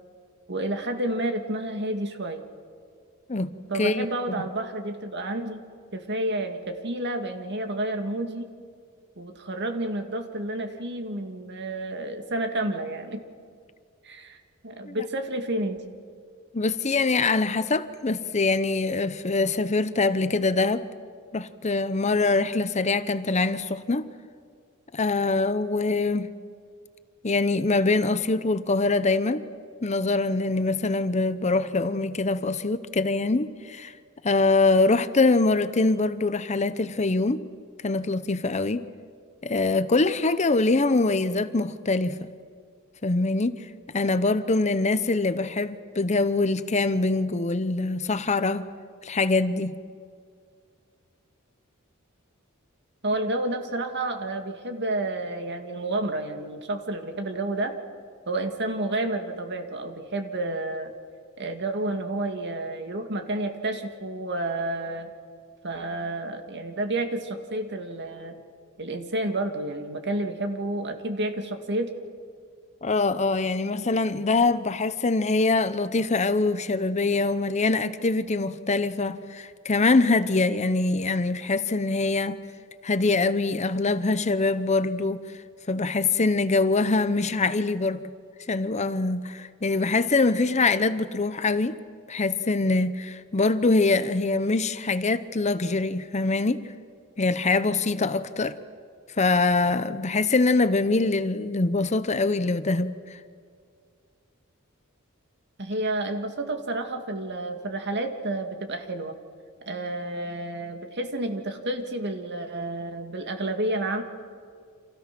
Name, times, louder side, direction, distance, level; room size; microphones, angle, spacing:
voice 1, 0.5-2.4 3.7-5.6 5.9-8.5 9.2-13.2 14.0-14.4 14.6-15.8 53.0-57.7 58.3-60.9 61.4-65.1 65.6-68.4 68.8-71.9 105.6-109.2 109.7-114.0, right 1 dB, 55° right, 2.1 m, -30 dB
voice 2, 16.5-20.9 21.3-24.1 24.9-26.4 27.2-29.4 29.8-33.9 34.2-37.4 37.8-38.8 39.4-42.2 43.0-48.7 49.0-49.7 72.8-82.4 82.8-85.2 85.7-88.0 88.5-91.8 92.1-96.7 97.2-98.6 99.2-103.2, left 3 dB, 30° left, 0.8 m, -24 dB
30.0 x 26.5 x 6.0 m
head